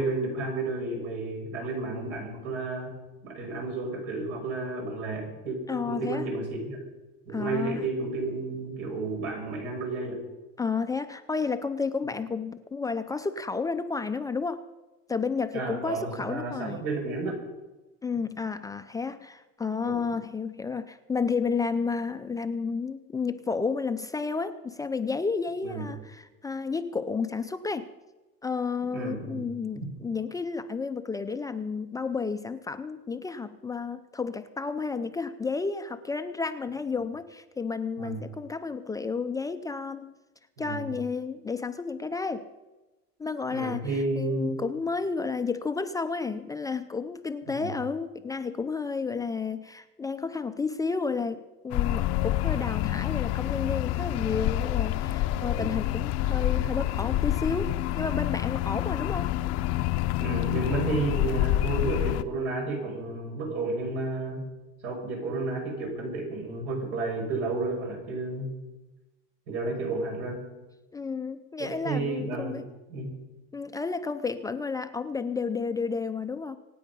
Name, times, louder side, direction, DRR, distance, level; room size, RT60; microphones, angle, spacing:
voice 1, 0.0-2.9 3.2-6.8 7.3-10.2 15.5-17.4 19.8-20.0 25.6-25.9 28.9-29.4 29.7-29.9 38.0-38.3 40.6-40.9 43.5-44.5 47.6-47.7 55.5-55.7 60.2-64.5 64.8-68.5 69.5-70.4 71.6-72.6 72.9-73.1, right 3 dB, 85° right, 1 dB, 6.1 m, -32 dB
voice 2, 5.7-6.3 7.3-7.8 10.6-14.6 15.1-16.8 18.0-27.9 28.4-40.1 40.6-42.5 43.2-43.9 44.2-59.3 70.9-72.6 73.5-76.6, left 4 dB, 10° left, 9 dB, 0.4 m, -31 dB
sound 1, 51.7-62.2, left 14 dB, 55° left, 0.7 m, -27 dB
25.0 x 9.3 x 5.4 m, 1.1 s
cardioid pair, 145°, 30 cm